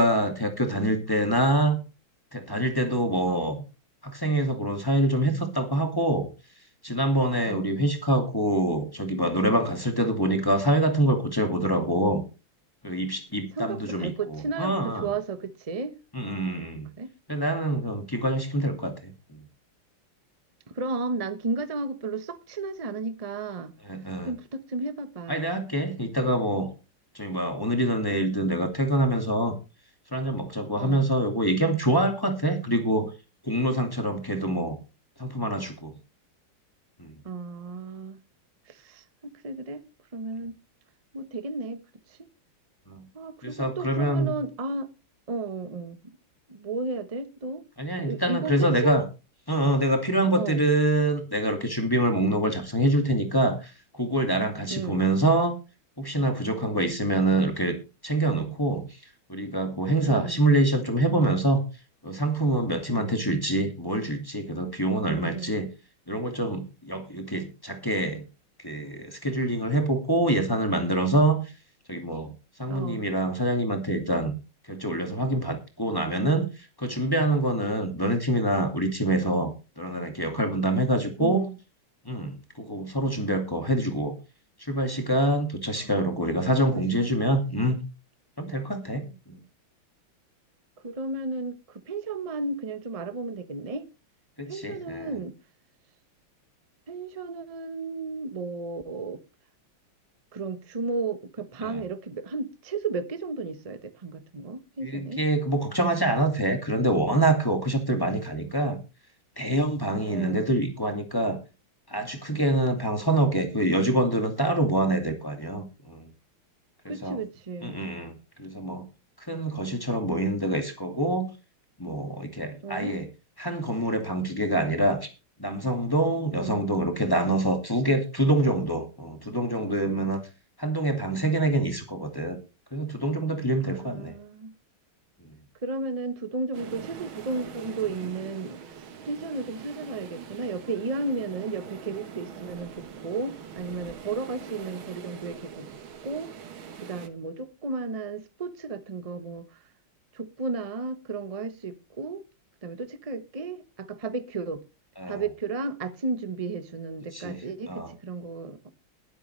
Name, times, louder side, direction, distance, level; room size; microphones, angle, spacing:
voice 1, 0.0-1.8 2.3-3.6 4.0-6.3 6.8-12.2 12.8-15.1 16.1-16.9 17.3-19.4 23.8-24.3 25.3-26.7 27.1-29.5 30.1-33.1 33.4-34.8 35.2-36.0 37.0-37.1 42.9-43.0 43.4-44.3 47.8-49.0 49.5-55.5 56.0-57.8 58.0-58.9 59.3-61.6 62.0-65.7 66.1-68.3 68.6-71.4 71.9-72.3 72.6-74.4 74.7-76.5 76.8-81.5 82.0-84.1 84.6-87.8 88.4-89.4 94.4-95.1 101.6-101.8 104.8-108.8 109.4-111.4 111.9-116.1 116.8-117.2 117.6-118.9 119.2-121.3 121.8-123.1 123.4-125.1 125.4-130.2 130.6-132.4 132.7-134.1 155.0-155.2 157.1-157.4 157.7-157.9, right 1 dB, 10° left, 2.2 m, -25 dB
voice 2, 3.3-3.6 7.4-7.8 13.5-17.1 20.7-23.7 24.2-25.6 30.8-31.1 37.2-38.2 38.7-39.8 40.1-40.6 41.1-42.2 43.1-44.9 45.3-46.2 46.5-47.6 47.9-49.0 50.3-50.6 54.7-55.0 60.1-60.4 62.9-63.2 65.1-65.5 72.7-73.1 81.2-81.6 85.7-86.1 86.7-87.1 88.9-89.2 90.8-93.8 94.5-95.3 96.9-99.2 100.3-105.2 110.1-110.4 116.9-117.8 122.6-123.0 126.3-126.7 133.6-134.5 135.6-146.3 146.8-149.6 150.1-152.2 152.6-154.6 155.1-158.7, right 3 dB, 25° right, 0.8 m, -34 dB
train passing by, 136.5-147.1, right 7 dB, 70° right, 2.1 m, -43 dB
21.5 x 8.0 x 3.3 m
omnidirectional pair, 2.3 m